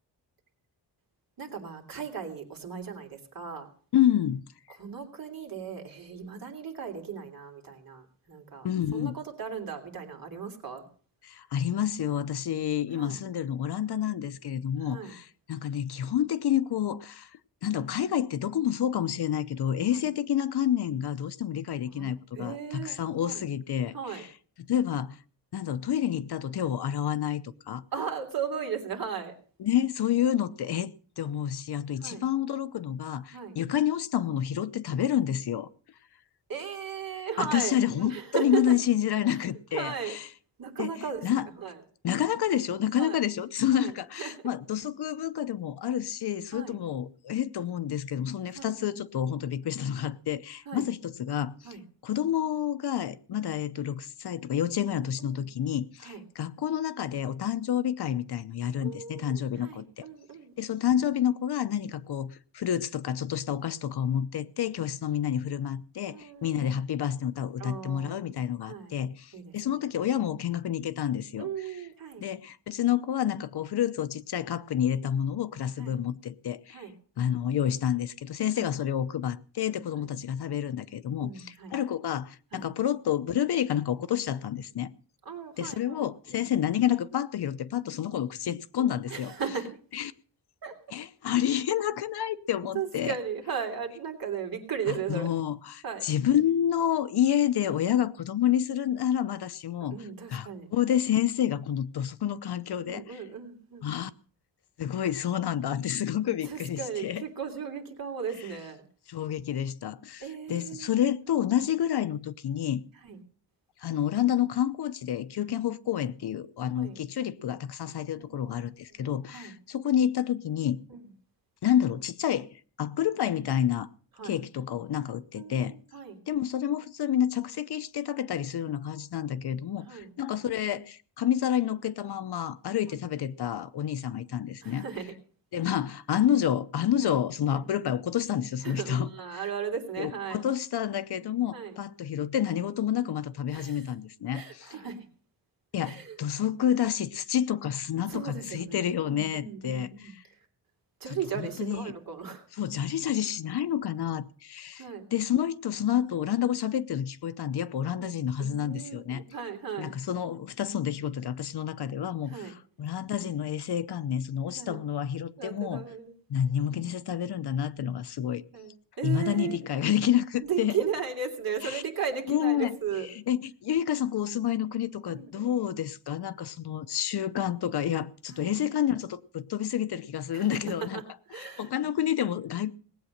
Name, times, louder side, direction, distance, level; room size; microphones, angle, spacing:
voice 1, 1.4-3.7 4.8-8.7 8.9-10.8 13.0-13.2 14.8-15.1 19.9-20.0 21.9-23.4 23.9-24.2 27.9-29.3 32.0-32.2 33.3-33.5 36.5-37.7 38.1-38.7 39.7-40.2 40.6-41.2 41.6-41.7 43.0-43.2 43.7-43.9 44.2-44.3 46.5-46.8 48.5-48.7 50.7-50.8 51.6-51.8 56.0-56.2 58.8-60.7 66.1-66.7 67.6-68.4 68.7-69.0 69.3-69.5 71.4-72.2 75.8-75.9 76.7-76.9 81.2-81.7 82.5-82.6 85.2-86.0 86.3-86.4 88.8-89.8 90.6-90.7 92.7-95.3 95.8-96.0 99.9-100.7 102.8-103.8 106.4-108.8 110.2-110.9 113.0-113.2 116.8-117.0 118.1-118.7 119.3-119.5 120.9-121.0 124.2-124.3 125.4-126.2 129.9-130.1 134.6-135.1 137.0-137.1 137.5-137.6 138.6-140.4 141.5-141.7 143.5-143.8 144.3-145.0 145.8-146.2 148.1-148.8 149.0-150.1 151.0-152.4 154.8-155.0 158.0-158.1 158.4-159.9 162.3-162.5 164.6-164.8 165.4-166.1 168.2-168.7 169.0-169.6 170.4-173.1 175.1-175.7 178.3-178.5 180.3-180.5 180.9-181.0 181.3-181.7, right 7 dB, 55° right, 3.3 m, -36 dB
voice 2, 3.9-4.4 8.6-9.2 11.2-17.3 17.6-24.3 24.6-25.2 25.5-27.8 29.6-35.7 37.4-40.3 40.8-41.5 42.0-51.8 52.0-60.1 60.6-71.9 72.2-76.9 77.2-84.9 85.6-89.3 89.9-90.1 90.9-93.2 94.9-103.2 103.8-104.1 104.8-107.2 108.4-108.5 109.1-112.8 113.8-120.8 121.6-123.9 124.2-125.7 126.3-134.8 135.5-139.4 140.0-144.8 145.7-150.2 151.1-151.9 152.5-159.2 159.8-165.8 166.3-168.4 169.0-170.8 171.6-171.8 172.3-172.8 173.0-181.0 181.3-182.7, left 10 dB, 65° left, 0.7 m, -29 dB
19.0 x 8.6 x 6.5 m
wide cardioid pair, 170°, 42 cm